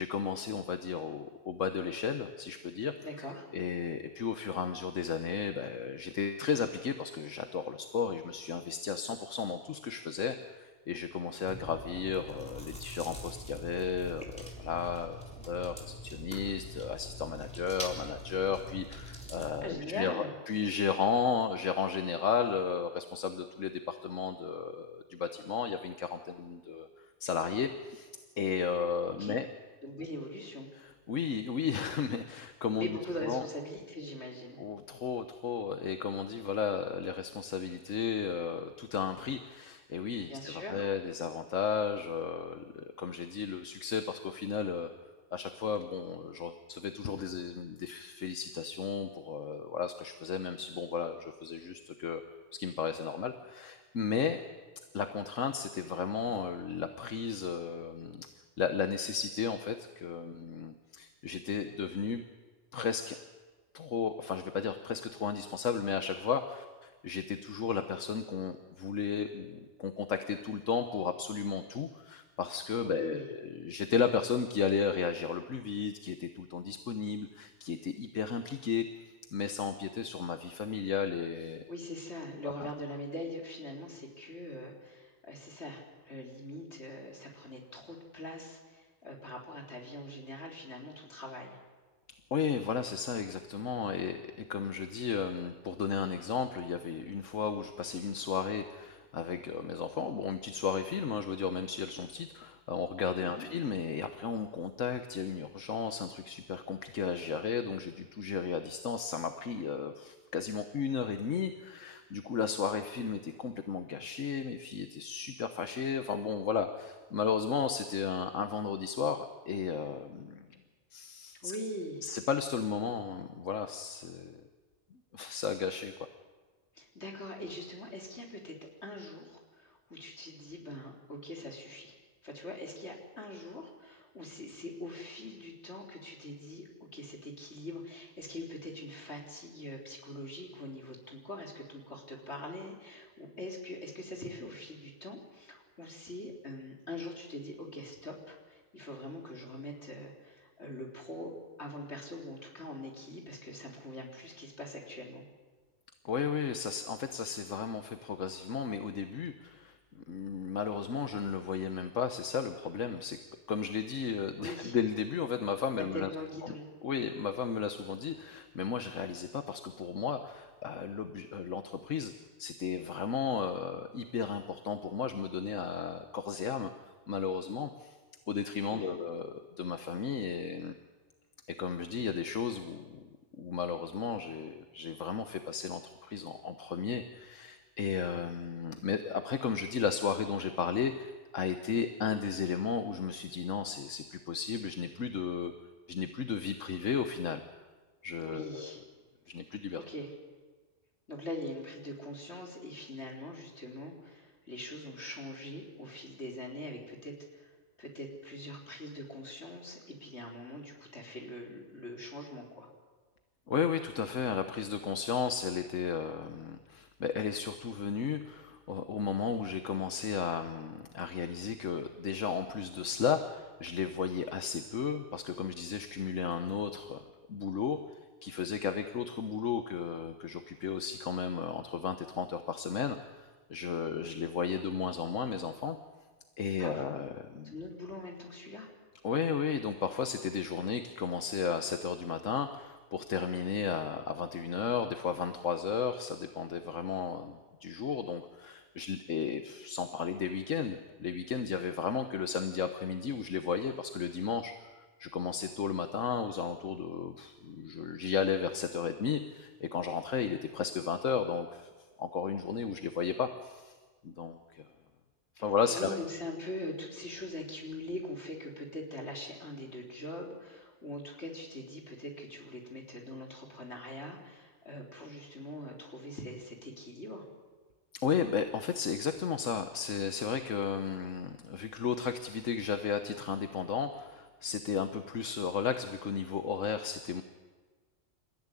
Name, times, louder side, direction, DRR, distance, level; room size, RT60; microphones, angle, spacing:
voice 1, 0.0-2.9 3.5-15.2 15.4-28.1 28.4-29.4 30.7-33.0 33.2-33.4 34.6-44.9 45.3-52.2 52.5-54.4 54.9-58.3 58.6-62.2 62.7-63.2 63.7-81.6 82.4-82.7 92.3-120.4 120.9-121.5 122.0-124.4 125.1-125.9 156.0-163.2 163.5-166.1 166.8-172.1 172.4-176.7 177.1-178.0 178.3-180.7 181.5-183.1 183.4-195.5 195.9-197.4 198.0-198.7 199.3-199.8 213.5-227.0 227.3-235.8 236.4-237.5 239.0-261.7 262.0-263.8 264.0-264.7 265.3-266.0 278.0-287.2, left 7 dB, 80° left, 8 dB, 1.4 m, -34 dB
voice 2, 3.0-3.5 19.6-20.3 29.0-29.3 29.8-30.7 32.8-34.6 40.3-40.9 72.8-73.3 81.7-91.6 103.2-103.5 121.4-122.0 126.7-131.9 132.2-151.3 151.6-155.2 164.4-164.8 165.8-166.7 178.7-179.0 198.2-198.8 199.8-200.1 201.1-212.7 236.6-236.8 237.4-238.7 265.4-277.3, left 1 dB, 60° left, 0 dB, 4.1 m, -43 dB
Chewing mastication, 11.5-19.6, equal, 5° left, 3.9 m, -44 dB
28.0 x 15.0 x 9.8 m, 1.4 s
omnidirectional pair, 1.3 m